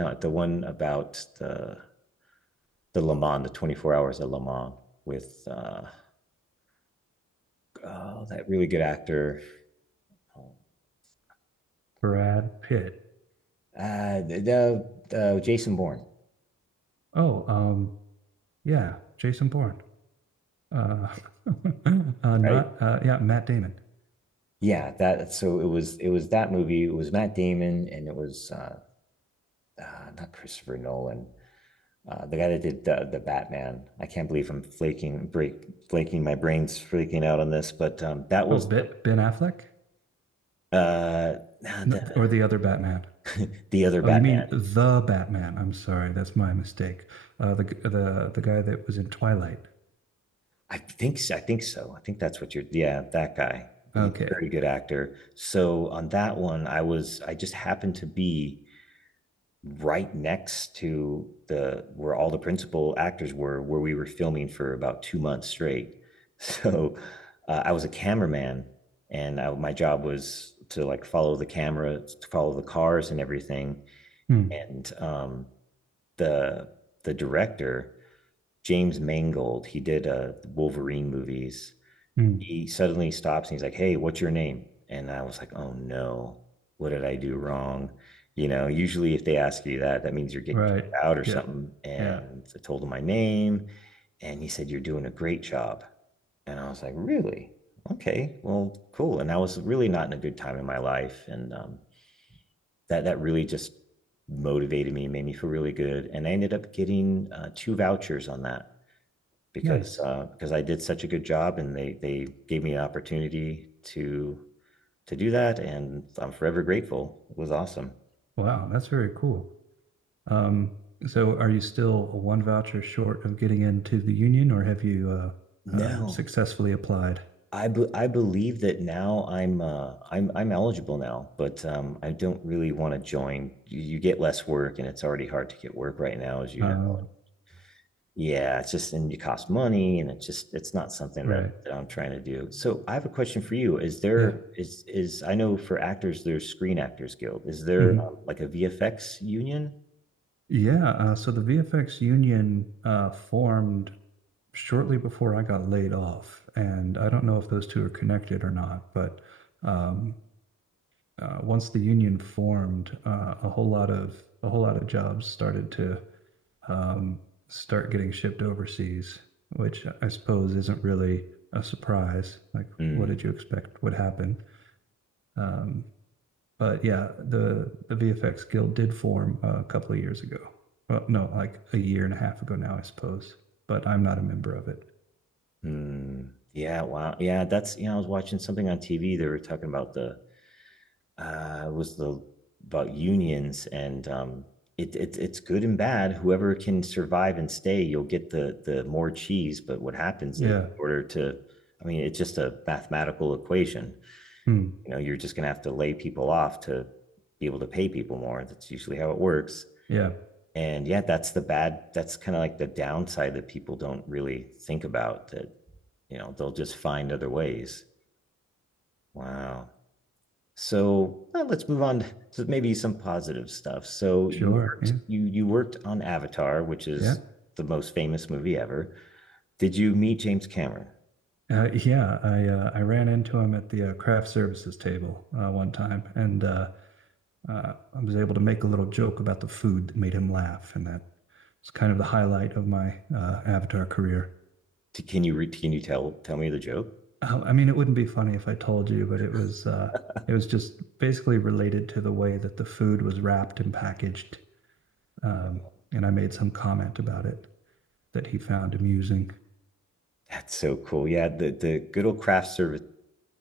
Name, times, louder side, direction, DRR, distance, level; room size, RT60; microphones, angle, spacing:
voice 1, 0.0-1.8 2.9-4.7 5.1-6.0 7.7-9.5 10.4-10.5 13.7-14.8 15.1-16.0 22.4-22.6 24.6-28.8 29.8-31.3 32.0-35.5 35.9-38.6 40.7-42.2 43.2-44.4 50.7-53.6 53.9-55.1 55.4-58.6 59.6-65.9 66.4-68.6 69.1-72.0 72.3-73.8 74.5-75.4 76.2-76.7 77.0-77.9 78.6-81.7 82.4-84.6 84.9-86.3 86.8-90.6 90.9-93.6 94.2-95.9 96.5-97.5 97.8-101.8 102.9-103.7 104.3-108.6 109.5-114.4 115.1-117.1 117.4-117.9 125.7-126.2 127.5-137.0 138.2-144.3 144.6-149.7 172.8-173.2 185.6-186.3 186.5-190.1 191.2-192.2 192.6-194.4 194.8-200.5 200.8-201.4 201.8-204.4 204.9-206.9 207.4-209.6 210.5-215.5 216.1-217.8 219.1-219.7 220.6-224.8 225.1-227.2 227.6-229.0 229.6-230.9 244.9-246.9 249.9-250.0 260.3-262.8, right 1 dB, ahead, 13 dB, 0.8 m, -28 dB
voice 2, 12.0-12.9 17.1-17.9 18.6-19.7 20.7-23.7 38.5-39.7 41.8-43.0 44.0-49.6 53.9-54.3 74.3-74.5 82.2-82.4 90.5-90.9 91.3-91.4 92.0-92.2 109.6-110.0 118.4-119.4 120.3-120.7 121.0-125.3 125.7-127.2 136.6-137.1 141.2-141.5 144.2-144.3 147.8-148.0 150.5-153.9 154.5-160.1 161.2-166.0 166.6-167.2 167.5-169.2 169.5-171.2 171.5-172.7 172.9-174.4 175.4-175.8 176.6-180.5 180.9-183.3 183.7-184.8 200.4-200.7 204.5-204.7 209.9-210.1 224.3-225.0 227.0-227.2 231.5-236.7 237.4-241.0 241.7-244.3 247.2-249.9 250.3-250.7 251.0-254.4 255.2-255.6 255.9-257.4 258.1-259.3, right 7 dB, 40° right, 15 dB, 0.6 m, -25 dB
17.0 x 8.0 x 7.9 m, 0.84 s
wide cardioid pair, 95°, 33 cm